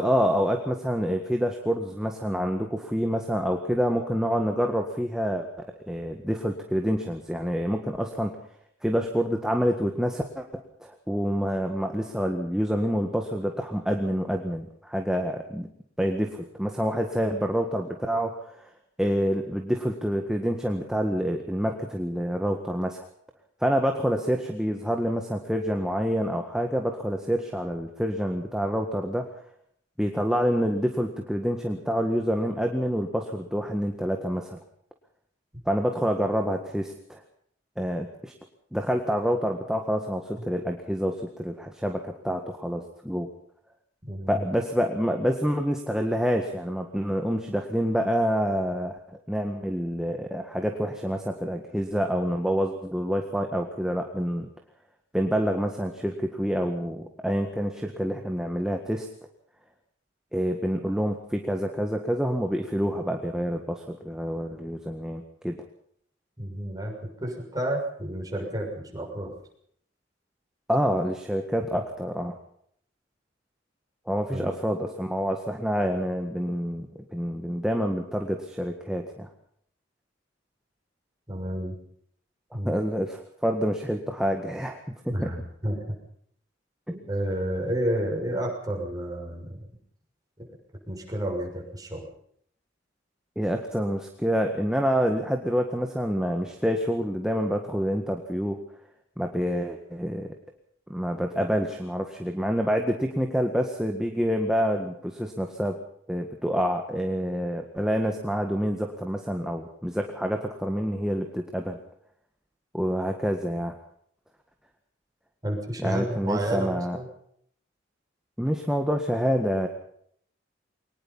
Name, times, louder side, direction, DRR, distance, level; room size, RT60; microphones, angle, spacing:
voice 1, 0.0-8.4 8.8-15.7 16.0-18.7 19.0-23.0 23.6-29.3 30.0-34.6 35.6-37.2 37.8-38.3 38.7-43.3 44.3-54.5 55.1-59.1 60.3-65.6 70.7-72.4 74.1-79.3 82.6-84.8 85.0-85.3 93.3-98.6 99.2-100.3 100.9-105.8 106.1-111.8 112.7-113.7 115.8-117.0 118.4-119.7, equal, 5° right, 3 dB, 1.8 m, -27 dB
voice 2, 44.0-44.4 66.4-69.3 74.3-74.5 81.3-81.7 82.5-82.7 85.1-86.0 86.9-89.7 90.4-90.5 90.9-92.0 115.4-117.1, right 1 dB, 20° right, 0 dB, 6.4 m, -31 dB
23.0 x 20.0 x 5.7 m, 0.65 s
head